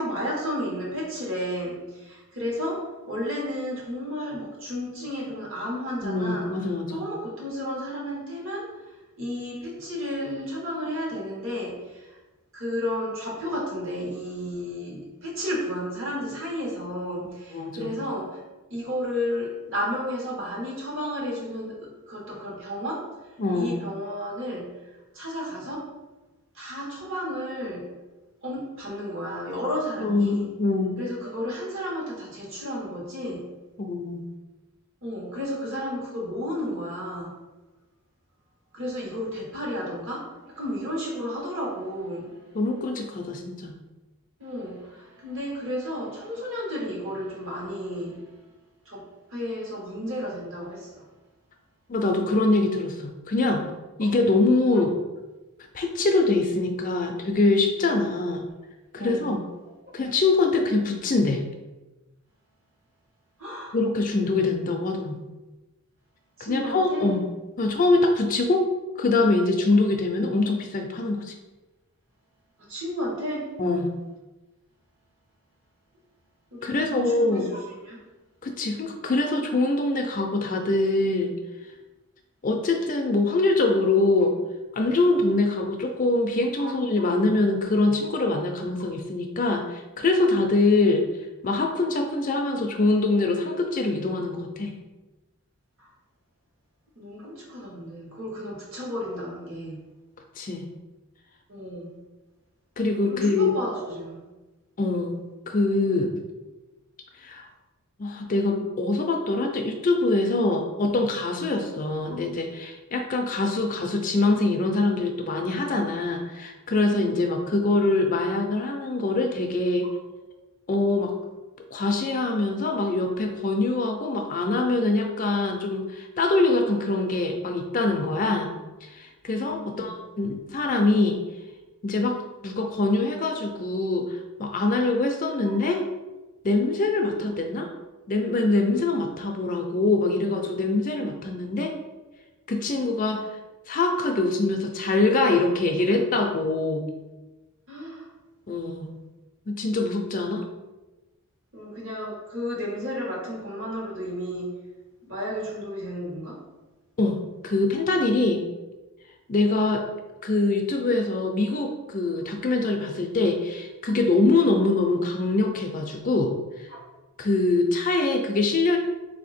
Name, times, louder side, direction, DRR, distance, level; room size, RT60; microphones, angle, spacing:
voice 1, 0.0-8.7 9.2-12.2 12.5-18.4 18.7-23.1 23.5-24.7 25.1-25.9 26.5-27.9 28.4-30.5 31.0-33.5 35.0-37.3 38.7-42.4 44.4-48.4 48.8-51.0 54.0-54.1 58.9-59.4 59.8-59.9 63.4-63.8 66.4-67.1 72.6-73.5 76.5-78.0 86.6-86.7 95.8-95.9 96.9-99.8 101.5-101.9 103.1-104.2 117.0-117.4 119.8-119.9 129.3-130.0 135.4-135.7 147.7-148.1 151.5-154.6 155.0-156.4 166.7-166.8, equal, 60° right, -3 dB, 1.4 m, -33 dB
voice 2, 6.0-7.0 17.5-17.9 23.4-23.8 30.0-31.0 33.8-34.3 42.5-43.7 51.9-53.7 54.0-55.0 55.7-58.5 58.9-59.4 59.9-61.4 63.7-65.2 66.4-67.2 67.6-68.7 69.0-71.3 73.6-73.9 76.6-77.5 78.4-81.3 82.4-84.4 84.7-91.0 91.4-94.7 100.4-100.7 102.8-103.5 104.8-106.1 107.2-107.5 108.0-119.9 120.7-121.1 121.7-128.5 128.8-131.2 131.8-132.2 132.4-135.8 136.4-137.7 138.1-141.7 142.5-143.3 143.7-146.9 148.5-148.9 149.5-150.5 157.0-158.5 159.3-159.8 160.2-166.7 167.2-168.8, left 2 dB, 35° left, 4 dB, 0.4 m, -24 dB
3.8 x 2.7 x 4.2 m, 1.1 s
head